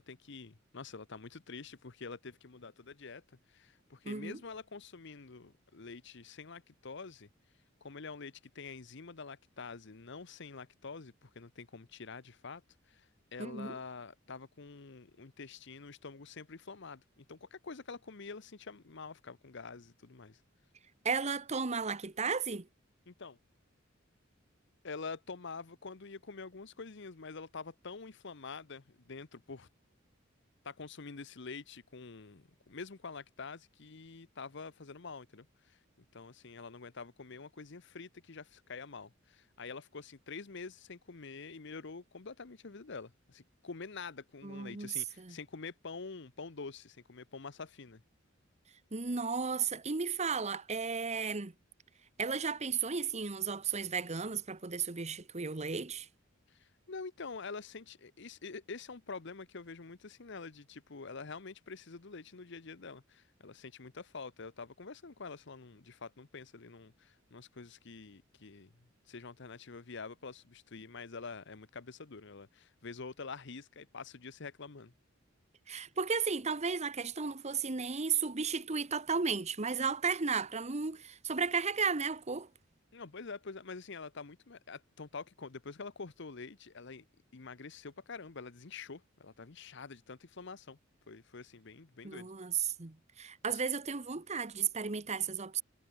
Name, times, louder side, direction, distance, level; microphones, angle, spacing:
voice 1, 0.0-7.3 7.8-12.6 12.9-20.4 23.1-23.4 24.8-29.7 30.6-35.8 36.1-48.0 56.5-74.9 82.9-87.0 87.3-90.8 91.1-92.3 93.5-93.6, left 4 dB, 65° left, 1.0 m, -47 dB
voice 2, 4.0-4.4 13.4-13.8 21.0-22.7 44.4-44.9 45.2-45.3 48.9-51.5 52.2-56.1 75.7-82.5 92.0-95.6, right 5 dB, 35° right, 1.1 m, -34 dB
head